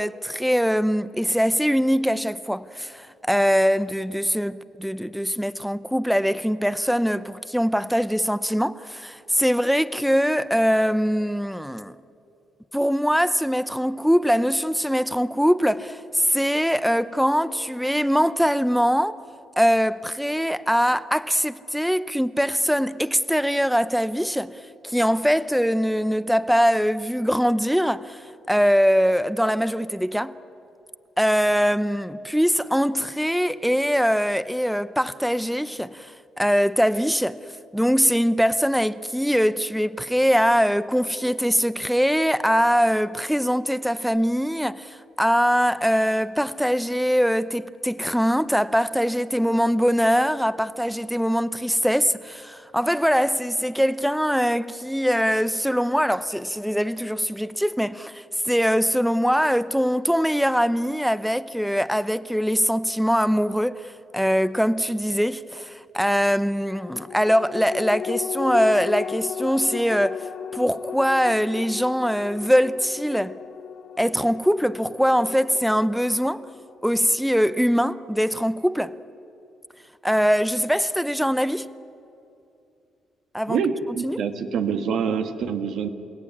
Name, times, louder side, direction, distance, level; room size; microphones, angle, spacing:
voice 1, 0.0-12.0 12.7-19.2 19.6-30.4 31.2-37.4 37.7-73.4 74.0-76.5 76.8-79.0 80.0-81.7 83.3-83.6 84.0-84.2, equal, ahead, 0.6 m, -22 dB
sound 1, 66.7-77.5 77.9-78.0, left 8 dB, 65° left, 0.7 m, -35 dB
voice 2, 83.5-85.9, right 6 dB, 75° right, 1.8 m, -26 dB
29.5 x 17.0 x 9.8 m
cardioid pair, 90°, 0 cm